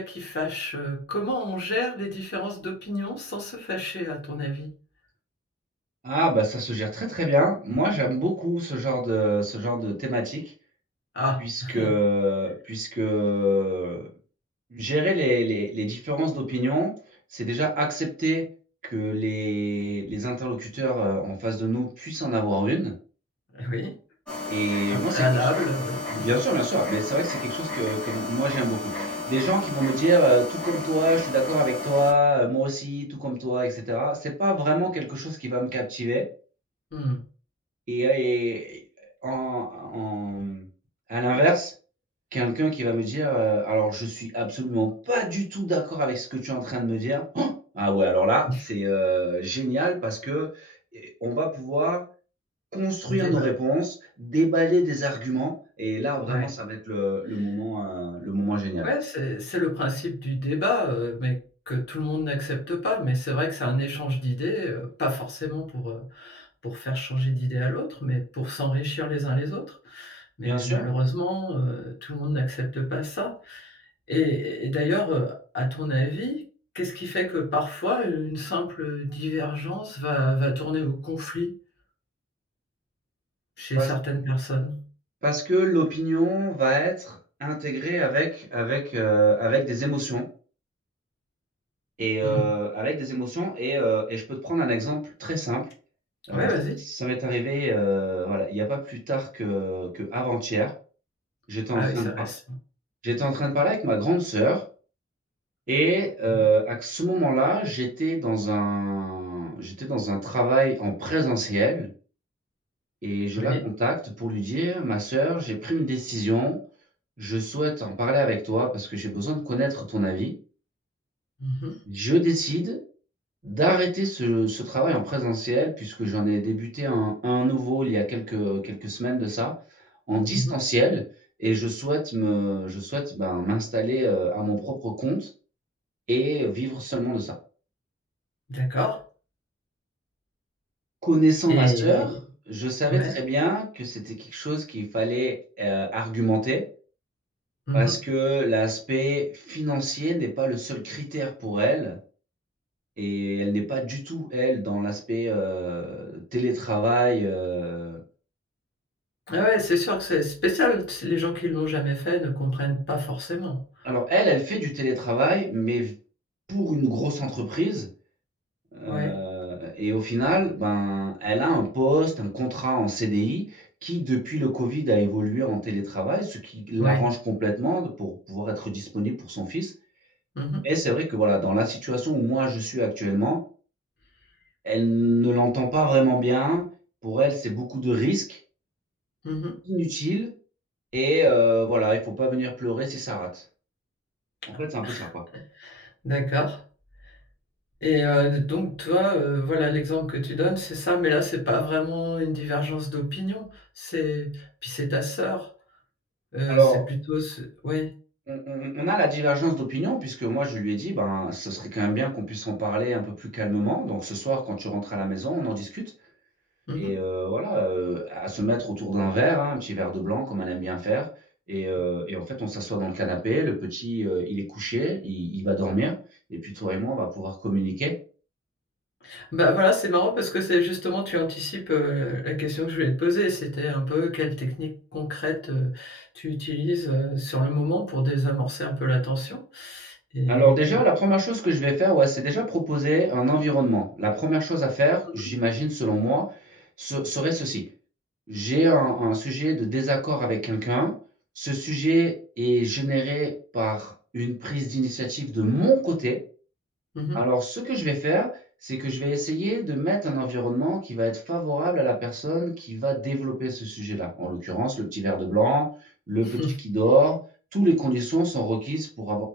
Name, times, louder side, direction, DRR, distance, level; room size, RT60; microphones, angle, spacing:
voice 1, 0.0-4.7 11.1-12.2 23.5-23.9 24.9-26.3 36.9-37.2 48.5-48.6 53.1-53.4 56.2-56.5 58.8-61.4 61.7-73.8 74.1-76.4 76.7-81.5 83.6-84.8 92.2-92.5 96.3-96.8 101.7-102.4 106.2-106.4 113.4-113.6 121.4-121.8 130.3-130.6 138.5-139.0 141.5-142.2 142.9-143.1 147.7-148.0 159.3-163.6 168.9-169.2 176.8-177.1 180.3-180.7 189.2-189.5 194.4-196.6 197.8-205.5 206.3-206.6 207.1-207.9 216.7-217.0 229.0-240.7 245.1-245.2 256.9-257.2 266.4-266.6, left 1 dB, 60° left, 0 dB, 0.8 m, -27 dB
voice 2, 6.0-10.4 11.4-14.1 14.7-16.9 17.3-18.4 18.9-22.9 24.5-25.3 26.1-36.2 37.9-38.8 39.2-40.6 41.1-41.7 42.3-50.5 50.9-52.0 52.7-58.9 70.4-70.8 83.8-83.9 85.2-90.2 92.0-95.6 96.3-96.5 96.9-100.7 101.5-102.1 103.0-104.6 105.7-111.9 113.0-116.6 117.2-120.3 121.9-122.8 123.4-129.5 130.1-131.0 131.4-135.3 136.1-137.3 141.0-142.1 142.5-146.6 147.7-152.0 153.0-158.0 163.8-165.9 166.5-167.9 168.7-179.7 180.6-183.4 184.6-186.7 187.0-188.4 189.7-190.3 190.9-193.3 194.6-195.2 206.5-206.8 208.3-215.8 216.8-221.1 221.5-226.0 226.3-227.9 240.3-246.3 246.8-247.6 248.3-250.9 251.4-256.2 257.1-258.3 258.6-265.7 266.1-266.4 266.6-267.2 267.5-269.2, right 1 dB, 45° right, 1 dB, 0.7 m, -25 dB
sound 1, 24.3-32.1, left 3 dB, 5° left, 0.5 m, -33 dB
2.1 x 2.0 x 2.9 m, 0.37 s
head